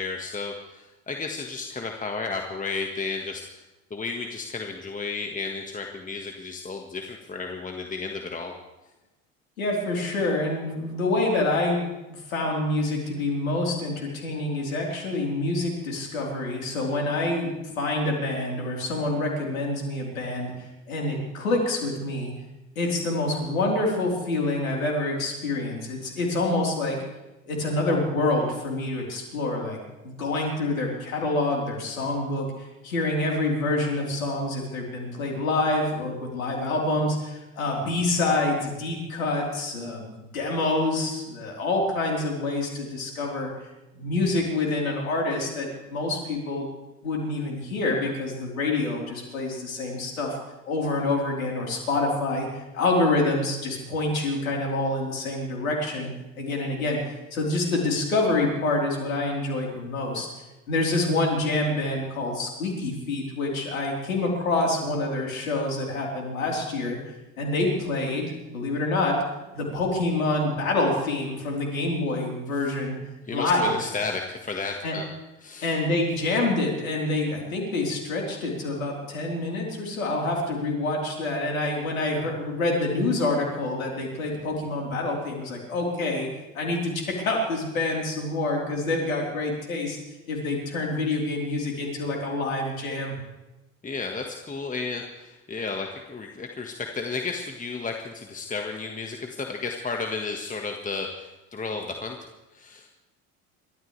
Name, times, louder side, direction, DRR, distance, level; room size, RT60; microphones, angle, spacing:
voice 1, 0.0-3.4 3.9-8.5 73.3-75.1 75.4-75.7 93.8-102.2 102.5-102.9, left 4 dB, 20° left, 3 dB, 1.7 m, -33 dB
voice 2, 9.6-11.8 12.1-22.3 22.8-27.0 27.5-43.5 43.9-46.7 47.0-50.4 50.7-52.5 52.7-56.1 56.4-60.3 60.7-67.0 67.4-69.2 69.5-73.0 73.3-73.9 74.8-75.0 75.6-86.3 86.5-90.0 90.3-93.2, left 2 dB, 85° left, -1 dB, 4.2 m, -27 dB
28.5 x 13.5 x 3.4 m, 1.0 s
hypercardioid pair, 70°, 40 cm